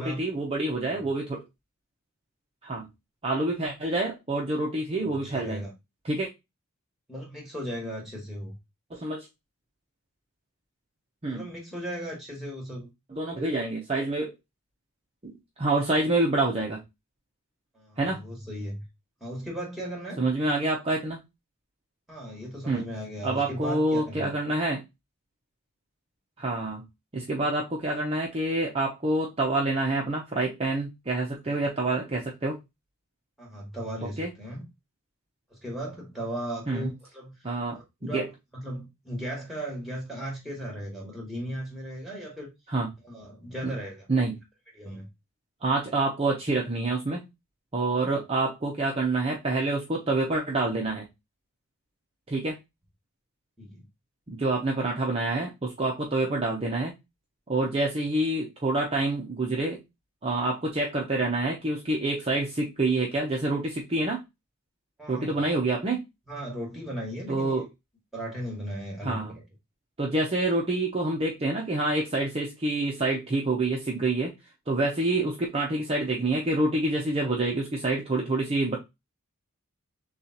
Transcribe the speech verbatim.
रोटी थी वो बड़ी हो जाए, वो भी थोड़ी, हाँ, आलू भी फैल जाए और जो रोटी थी वो भी अच्छा फैल जाए। रहेगा। ठीक है, मतलब मिक्स हो जाएगा अच्छे से वो। तो समझ, मतलब हम्म, मिक्स हो जाएगा अच्छे से वो सब। दोनों भी जाएंगे साइज में, हाँ, और साइज में भी बड़ा हो जाएगा, है हाँ ना। वो सही है। हाँ उसके बाद क्या करना है? समझ में आ गया आपका इतना। हाँ ये तो समझ में आ गया, हम्म, अब उसके बाद क्या आपको करना क्या है? करना है, हाँ, इसके बाद आपको क्या करना है कि आपको तवा लेना है, अपना फ्राई पैन कह सकते हो या तवा कह सकते हो। हाँ हाँ तवा ले ओके, सकते हैं। उसके बाद तवा को हम्म, मतलब अ, आ, पूरा गे, मतलब गैस का गैस का आंच कैसा रहेगा? मतलब धीमी आंच में रहेगा या फिर हाँ, आ, ज्यादा न- रहेगा? नहीं, मीडियम में? आंच आपको अच्छी रखनी है उसमें, और आपको क्या करना है, पहले उसको तवे पर डाल देना है। ठीक है, ठीक है। जो आपने पराठा बनाया है उसको आपको तवे पर डाल देना है, और जैसे ही थोड़ा टाइम गुजरे, अ, आपको चेक करते रहना है कि उसकी एक साइड सिक गई है क्या, जैसे रोटी सिकती है ना। हाँ रोटी तो बनाई मतलब, होगी आपने। हाँ रोटी बनाई है तो लेकिन ये पराठे नहीं बनाए हैं, आलू के हाँ, पराठे। तो जैसे रोटी को हम देखते हैं ना कि हाँ, एक साइड से इसकी साइड ठीक हो गई है, सिक गई है, तो वैसे ही उसके पराठे की साइड देखनी है कि रोटी की जैसी जब हो जाएगी उसकी साइड थोड़ी थोड़ी सी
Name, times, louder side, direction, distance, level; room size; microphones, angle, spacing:
voice 1, 0.0-1.4 2.6-2.9 3.2-5.6 6.0-6.3 8.9-9.3 11.2-11.5 13.1-14.3 15.2-16.8 18.0-18.2 20.2-21.2 22.7-22.8 23.2-24.8 26.4-26.8 27.1-32.6 34.0-34.3 36.7-36.9 37.4-38.3 42.7-42.9 43.6-43.7 44.1-44.4 45.6-47.3 47.7-51.0 52.3-52.6 54.3-56.9 57.5-59.8 60.2-64.2 65.1-66.0 67.3-67.6 69.0-69.4 70.0-74.3 74.7-78.8, right 2 dB, 30° right, 0.7 m, -27 dB
voice 2, 4.9-5.7 7.1-8.6 11.3-12.9 17.7-18.8 19.2-20.2 22.1-24.3 33.4-34.6 35.5-36.9 37.1-37.3 38.0-42.5 43.1-44.0 44.7-45.1 53.6-53.9 65.0-65.4 66.3-67.6 68.1-69.4, equal, ahead, 2.0 m, -36 dB
6.7 x 2.4 x 2.9 m
head